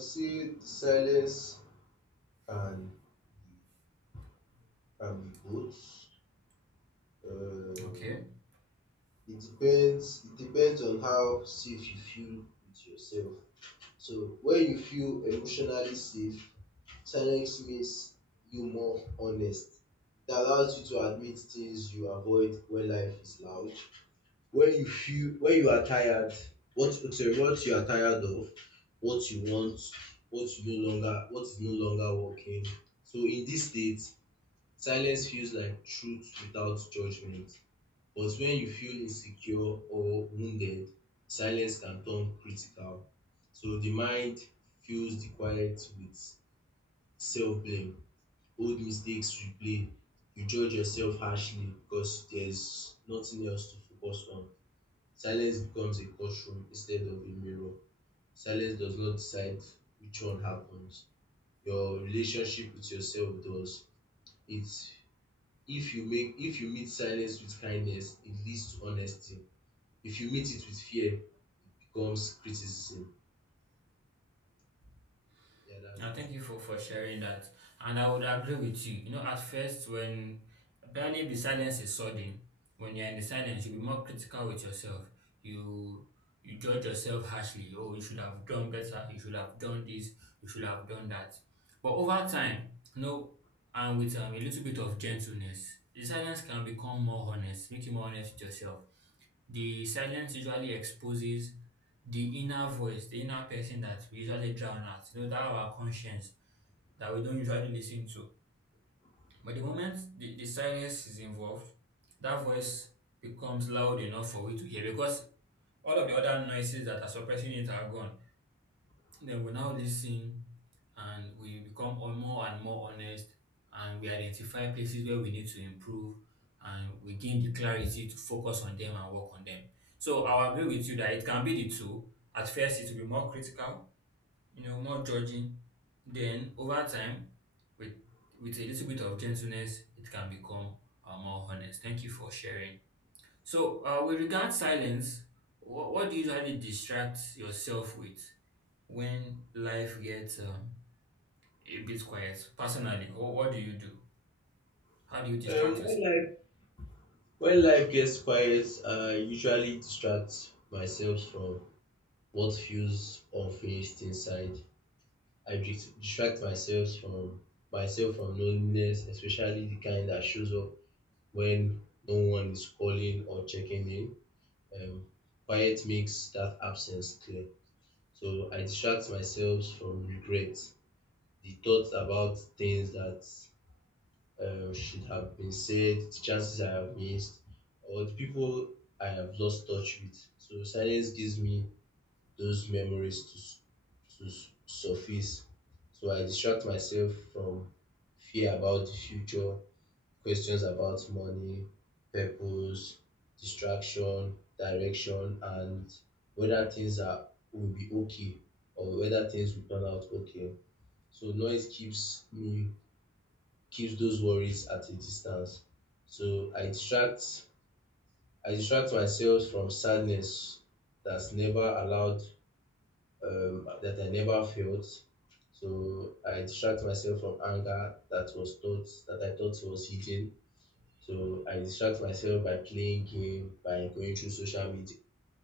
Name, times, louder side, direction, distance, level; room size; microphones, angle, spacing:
voice 1, 0.0-1.6 2.5-2.9 3.4-3.6 5.0-6.0 7.2-8.1 9.3-12.4 12.8-13.3 13.6-13.7 14.0-16.5 16.9-18.1 18.5-19.6 20.3-23.9 24.5-26.5 26.8-28.6 29.0-32.8 33.1-34.1 34.8-37.5 38.2-40.8 41.3-43.0 43.6-44.4 44.9-46.3 47.2-48.0 48.6-49.9 50.4-53.6 54.0-54.5 55.2-57.7 58.4-59.7 60.1-61.0 61.7-63.8 64.5-65.0 65.7-69.4 70.0-71.2 71.9-73.1 75.7-76.0 155.5-156.3 157.4-161.6 162.3-164.6 165.5-167.4 167.7-170.7 171.3-171.8 172.1-174.1 174.7-175.0 175.5-177.5 178.2-180.7 181.4-183.4 184.4-187.3 187.8-188.7 189.0-190.2 190.5-191.6 192.4-193.5 194.2-195.4 196.0-197.6 198.2-199.6 200.2-201.6 202.1-202.9 203.4-204.3 204.6-205.8 206.4-207.2 207.5-208.4 208.8-210.5 211.2-212.7 213.7-215.6 216.1-217.4 218.4-220.6 221.0-222.3 223.2-225.0 225.6-230.3 231.1-234.9, left 2 dB, 25° left, 0.8 m, -33 dB
voice 2, 7.8-8.4 76.0-80.6 80.8-82.5 82.8-85.1 85.4-86.0 86.4-90.1 90.4-91.4 91.8-93.3 93.7-98.9 99.5-101.7 102.0-106.3 107.0-108.3 109.4-111.7 112.2-112.9 113.2-115.3 115.8-118.2 119.2-120.5 121.0-123.2 123.7-126.2 126.6-129.7 130.0-133.9 134.5-135.6 136.1-137.3 137.8-138.0 138.4-142.8 143.5-145.2 145.6-148.3 148.9-150.8 151.7-154.0 155.1-155.9, equal, 55° right, 0.6 m, -36 dB
2.4 x 2.1 x 3.3 m
head